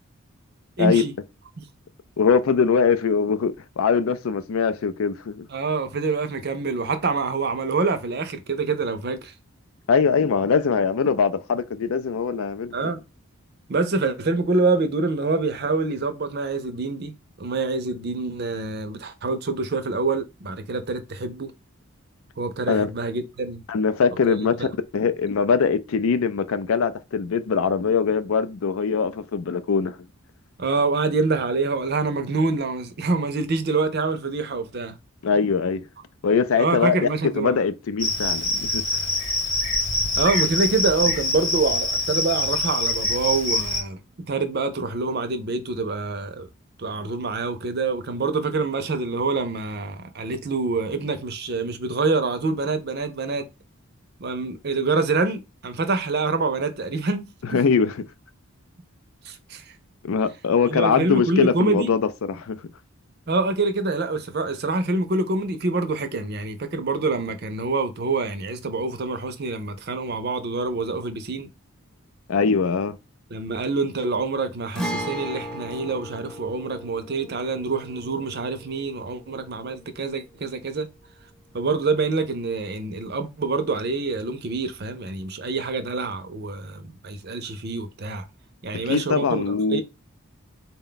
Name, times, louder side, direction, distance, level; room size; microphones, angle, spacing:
voice 1, 0.8-1.1 5.5-9.3 12.7-13.0 13.7-21.5 22.4-23.6 24.3-24.7 30.6-35.0 36.6-37.6 40.1-44.0 44.3-46.5 46.8-53.5 54.2-57.3 59.2-59.7 60.7-61.9 63.3-71.5 73.3-80.9 81.5-88.2 88.6-89.8, right 3 dB, 45° right, 0.5 m, -26 dB
voice 2, 2.2-5.5 9.9-12.7 22.7-22.9 23.7-24.7 24.9-30.0 35.2-35.9 36.2-37.0 37.3-38.8 57.4-58.0 60.0-62.6 72.3-73.0 88.9-89.8, left 5 dB, 70° left, 0.4 m, -22 dB
Cricket, 38.0-43.8, left 2 dB, 20° left, 1.0 m, -25 dB
Guitar, 74.7-82.4 82.6-82.7 84.7-84.9, equal, 5° left, 0.5 m, -37 dB
4.0 x 2.2 x 3.8 m
head